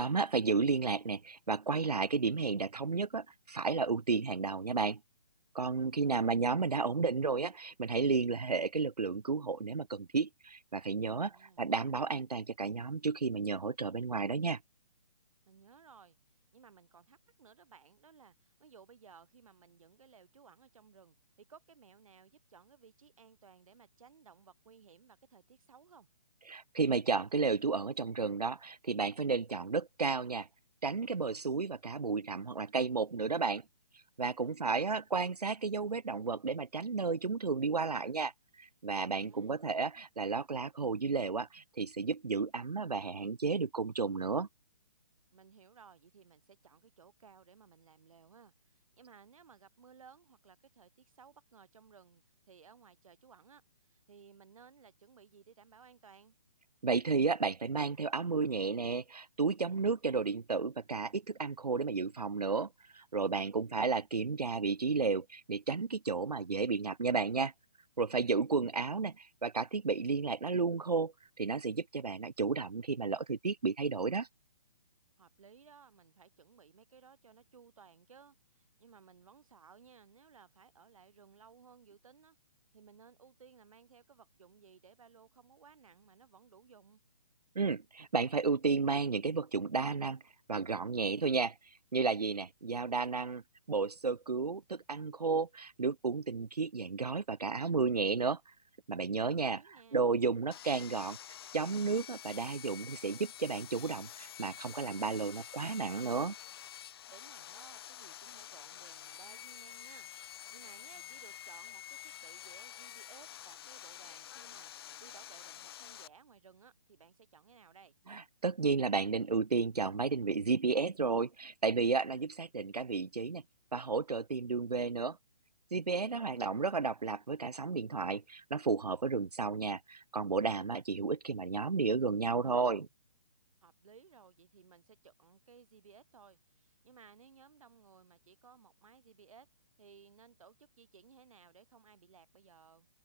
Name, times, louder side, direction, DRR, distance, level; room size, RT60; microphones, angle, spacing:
voice 1, 0.0-5.0 5.5-14.6 26.5-30.5 30.8-33.6 34.2-38.3 38.6-44.5 56.8-67.5 68.0-71.1 71.4-74.3 87.5-90.2 90.5-91.5 91.9-93.4 93.7-98.4 98.9-99.6 99.9-101.2 101.5-106.3 118.1-123.4 123.7-125.2 125.7-132.9, right 4 dB, 80° right, 0.8 m, -32 dB
voice 2, 5.8-6.3 11.2-11.7 15.5-16.2 16.5-26.1 34.4-35.0 39.1-39.6 45.3-56.3 63.5-63.9 75.2-82.4 82.7-87.0 99.5-100.1 107.1-117.9 126.1-126.6 133.6-139.5 139.8-142.9, right 6 dB, 60° right, 6.0 m, -59 dB
Sawing, 100.5-116.1, left 11 dB, 40° left, 1.0 m, -48 dB
open air
figure-of-eight pair, 140°, 20 cm